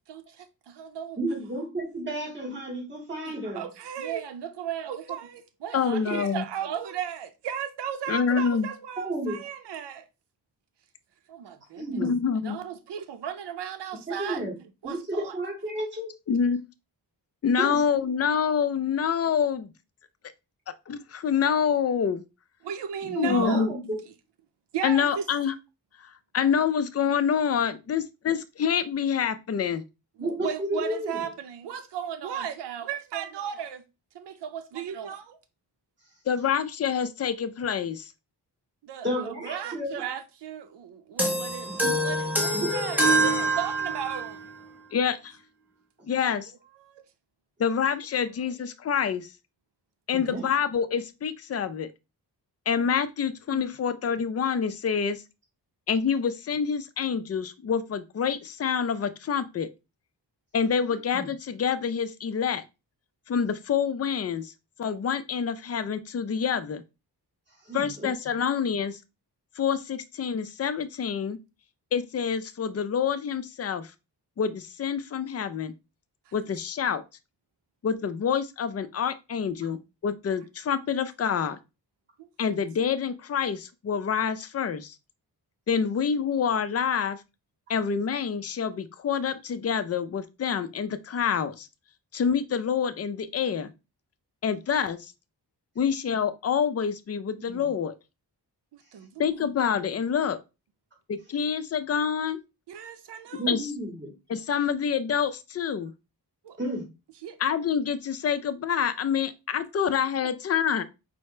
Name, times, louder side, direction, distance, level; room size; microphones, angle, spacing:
voice 1, 0.1-1.2 3.2-10.1 11.3-12.0 12.4-14.4 14.8-15.3 22.6-23.6 24.7-25.2 30.2-33.8 34.1-35.4 38.8-44.4 46.8-47.0 50.3-50.4 76.3-76.4 82.2-82.3 98.7-99.2 102.7-103.6 106.4-106.6 107.2-107.4, right 9 dB, 85° right, 0.6 m, -36 dB
voice 2, 1.2-3.6 5.9-6.0 9.0-9.4 11.8-12.1 14.1-14.5 14.8-16.1 17.6-17.8 23.0-24.0 30.2-31.2 39.0-40.0 41.7-41.9 42.5-42.9 50.1-50.5 53.5-53.6 61.1-61.3 67.6-68.1 97.5-97.7 103.4-104.1 106.6-106.8, right 1 dB, 25° right, 2.1 m, -32 dB
voice 3, 5.7-6.4 8.1-8.7 12.0-12.6 16.3-16.6 17.4-19.7 20.9-22.2 23.2-23.7 24.8-25.5 26.0-29.8 36.3-38.1 44.9-45.4 46.1-46.5 47.6-49.3 50.1-51.9 52.7-55.2 55.9-59.7 60.5-62.6 63.3-64.5 64.8-66.8 67.7-69.0 69.6-71.4 71.9-73.9 74.4-75.7 76.3-77.0 77.8-81.6 82.4-85.0 85.7-87.2 87.7-91.7 92.1-93.7 94.4-95.1 95.8-97.9 99.2-100.4 101.1-102.4 103.5-103.7 104.3-105.9 107.4-110.8, left 7 dB, 40° left, 0.4 m, -27 dB
sound 1, 41.2-44.4, right 1 dB, 5° right, 1.0 m, -25 dB
4.8 x 2.0 x 4.3 m
wide cardioid pair, 115°, 40 cm